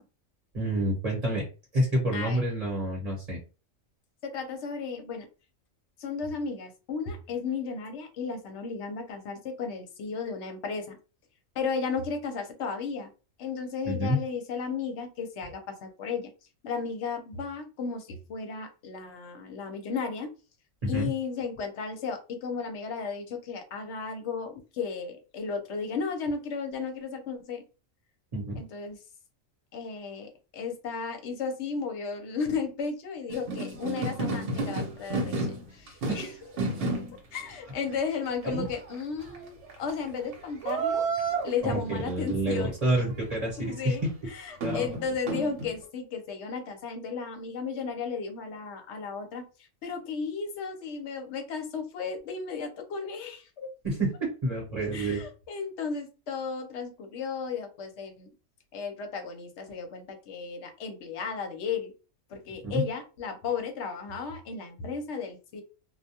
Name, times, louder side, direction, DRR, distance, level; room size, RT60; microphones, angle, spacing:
voice 1, 0.5-1.4 1.7-3.4 13.8-14.2 20.8-21.1 28.3-28.6 36.1-36.3 38.5-38.7 41.6-44.1 44.6-44.9 53.8-55.2 62.5-62.8, right 1 dB, 35° right, -3 dB, 0.9 m, -28 dB
voice 2, 4.2-5.3 6.0-11.0 11.5-13.1 13.4-16.3 16.6-20.3 20.9-27.6 28.6-29.0 29.7-36.3 36.6-36.7 37.3-41.1 41.4-42.7 43.5-49.5 49.8-53.7 54.9-58.3 58.7-61.9 62.3-65.6, left 5 dB, 65° left, 5 dB, 0.9 m, -34 dB
sound 1, 33.3-36.3 36.6-37.1 37.9-38.0 38.6-38.9 39.3-39.4 39.6-40.3 40.6-41.5 41.9-42.0 42.4-42.5 44.0-44.1 44.6-45.7, right 3 dB, 65° right, 1.0 m, -31 dB
2.3 x 2.2 x 2.7 m, 0.33 s
omnidirectional pair, 1.4 m